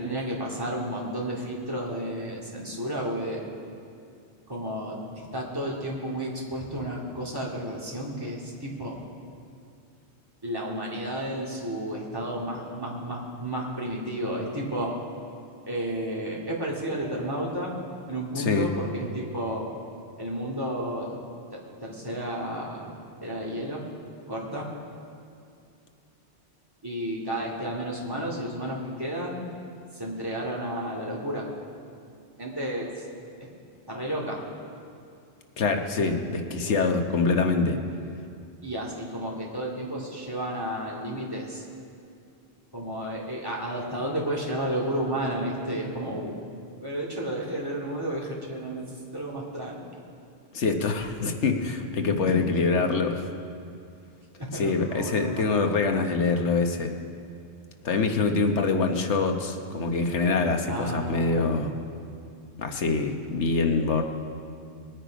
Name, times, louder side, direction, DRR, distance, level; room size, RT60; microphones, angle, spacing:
voice 1, 0.0-3.4 4.5-9.0 10.4-14.9 15.7-17.7 18.1-19.7 20.2-21.1 21.5-22.9 23.2-23.8 24.3-24.7 26.8-29.5 30.0-31.5 32.4-32.9 33.9-34.4 36.0-36.1 36.4-36.7 38.6-41.6 42.7-46.4 46.8-48.8 49.1-49.9 52.3-52.4 54.4-55.6 60.7-61.5, right 1 dB, 20° right, -4 dB, 2.4 m, -32 dB
voice 2, 18.4-18.7 35.6-37.8 50.5-53.2 54.5-56.9 57.8-61.7 62.6-64.0, left 4 dB, 90° left, 5 dB, 1.4 m, -25 dB
21.5 x 9.3 x 5.1 m, 2.4 s
omnidirectional pair, 1.2 m